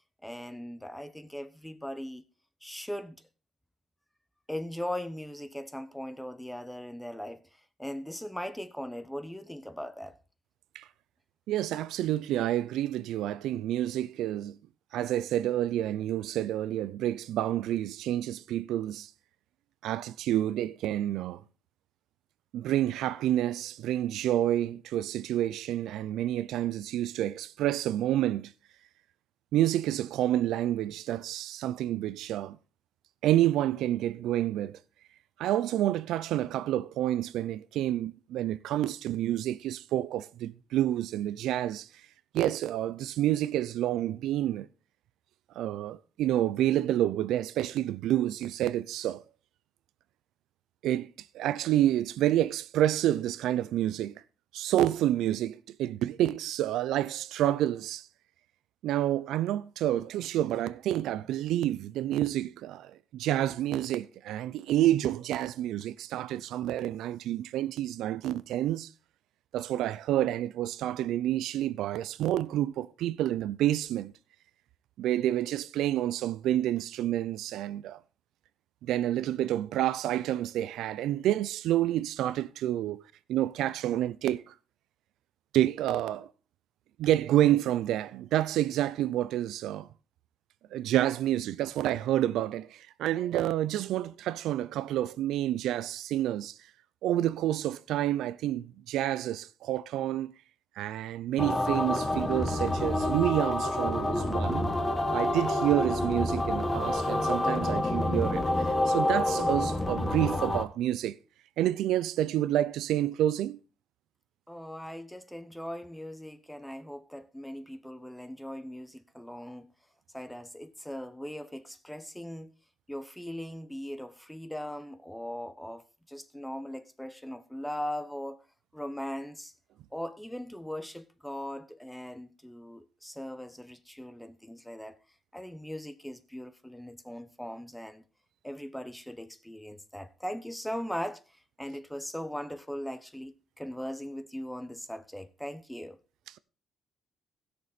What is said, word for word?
And I think everybody should enjoy music at some point or the other in their life. And this is my take on it. What do you think about that? Yes, absolutely. I agree with you. I think music is, as I said earlier, and you said earlier, it breaks boundaries, changes people's attitude. It can uh, bring happiness, bring joy to a situation, and many a times it's used to express a moment. Music is a common language. That's something which uh, anyone can get going with. I also want to touch on a couple of points when it came when it comes to music. You spoke of the blues and the jazz. Yes, uh, this music has long been uh, you know available over there, especially the blues. You said it's uh, it actually it's very expressive. This kind of music, soulful music. It depicts uh, life struggles. Now, I'm not uh, too sure, but I think, I believe the music, uh, jazz music, and the age of jazz music started somewhere in nineteen twenties, nineteen tens. That's what I heard, and it was started initially by a small group of people in a basement where they were just playing on some wind instruments and uh, then a little bit of brass items they had, and then slowly it started to, you know, catch on and take take uh, get going from there. That's exactly what is uh, jazz music. That's what I heard about it. And uh, just want to touch on a couple of main jazz singers. Over the course of time, I think jazz has caught on, and many famous figures such as Louis Armstrong is one. I did hear his music in the past, and sometimes I do hear it. So that's also a brief about music. Anything else that you would like to say in closing? Oh, I just enjoy music, and I hope that many people will enjoy music alongside us. It's a way of expressing your feeling, be it of freedom or of just a normal expression of love or romance, or even to worship God and to serve as a ritual and things like that. I think music is beautiful in its own forms, and everybody should experience that. Thank you so much. And it was so wonderful actually conversing with you on this subject. Thank you.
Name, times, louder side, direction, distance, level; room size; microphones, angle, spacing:
voice 1, 0.2-2.2 2.6-3.2 4.5-7.4 7.8-10.2 114.5-119.7 120.1-122.5 122.9-128.4 128.7-129.5 129.9-135.0 135.3-138.0 138.4-141.2 141.6-146.0, equal, 5° left, 1.0 m, -39 dB
voice 2, 11.5-14.6 14.9-19.1 19.8-21.4 22.5-28.5 29.5-32.6 33.2-34.8 35.4-41.9 42.3-44.7 45.6-49.2 50.8-51.1 51.3-54.2 54.5-58.0 58.8-68.9 69.5-74.1 75.0-78.0 78.8-83.0 83.3-84.5 85.5-86.3 87.0-89.9 90.7-96.6 97.0-100.3 100.8-104.7 105.1-111.2 111.6-113.6, right 13 dB, 85° right, 0.6 m, -29 dB
sound 1, 101.4-110.6, left 1 dB, 20° left, 1.4 m, -28 dB
16.0 x 6.7 x 4.1 m
cardioid pair, 90°, 0 cm